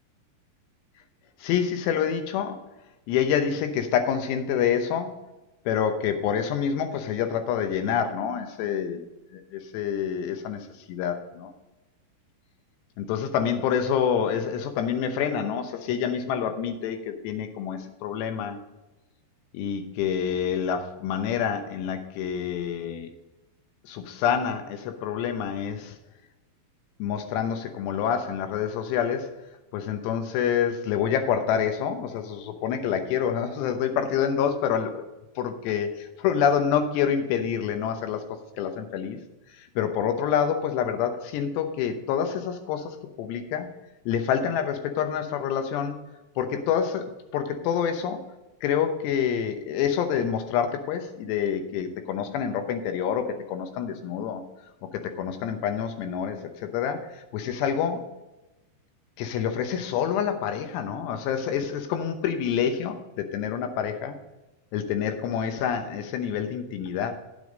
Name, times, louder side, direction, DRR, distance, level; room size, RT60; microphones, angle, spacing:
voice 1, 1.4-2.6 3.1-5.2 5.7-9.0 9.3-11.5 13.0-18.6 19.5-23.1 23.8-26.0 27.0-29.3 29.7-35.0 35.4-39.2 39.6-43.7 44.1-46.0 46.4-48.2 48.6-54.4 54.9-58.1 59.2-64.2 64.7-67.2, left 8 dB, 85° left, 7 dB, 3.1 m, -27 dB
9.8 x 7.0 x 5.2 m, 1.0 s
omnidirectional pair, 4.8 m